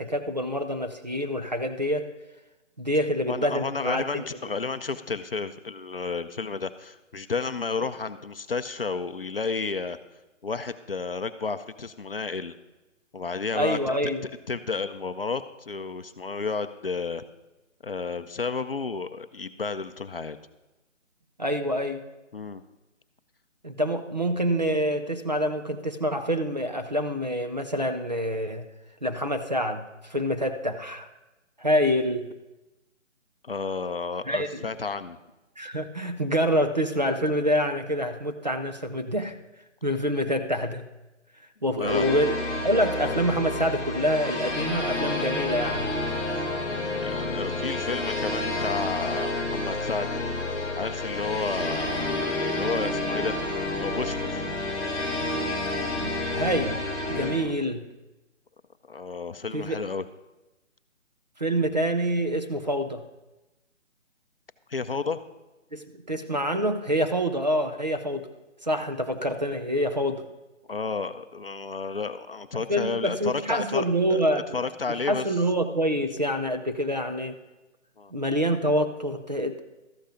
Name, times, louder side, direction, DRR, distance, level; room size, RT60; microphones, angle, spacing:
voice 1, 0.0-2.1 2.8-4.2 13.5-14.2 21.4-22.0 23.6-28.6 29.0-31.1 31.6-32.3 34.3-34.7 35.6-39.3 39.8-40.8 41.6-42.4 42.6-45.9 56.0-56.8 57.1-57.9 59.5-59.8 61.4-63.0 65.7-68.3 68.6-70.2 72.5-74.7 75.0-77.4 78.1-79.6, equal, 35° right, 7 dB, 0.6 m, -26 dB
voice 2, 3.3-10.0 10.4-12.5 13.1-14.0 14.2-17.2 17.8-20.4 22.3-22.6 33.4-35.2 41.8-42.1 46.3-46.5 46.7-50.1 50.7-52.1 52.5-53.4 53.8-54.4 58.8-60.1 64.7-65.2 70.7-75.2 78.0-78.1, left 4 dB, 50° left, 10 dB, 0.5 m, -32 dB
sound 1, 41.9-57.3, left 2 dB, 5° right, 3.1 m, -29 dB
13.0 x 8.0 x 5.0 m, 1.0 s
hypercardioid pair, 175°, 38 cm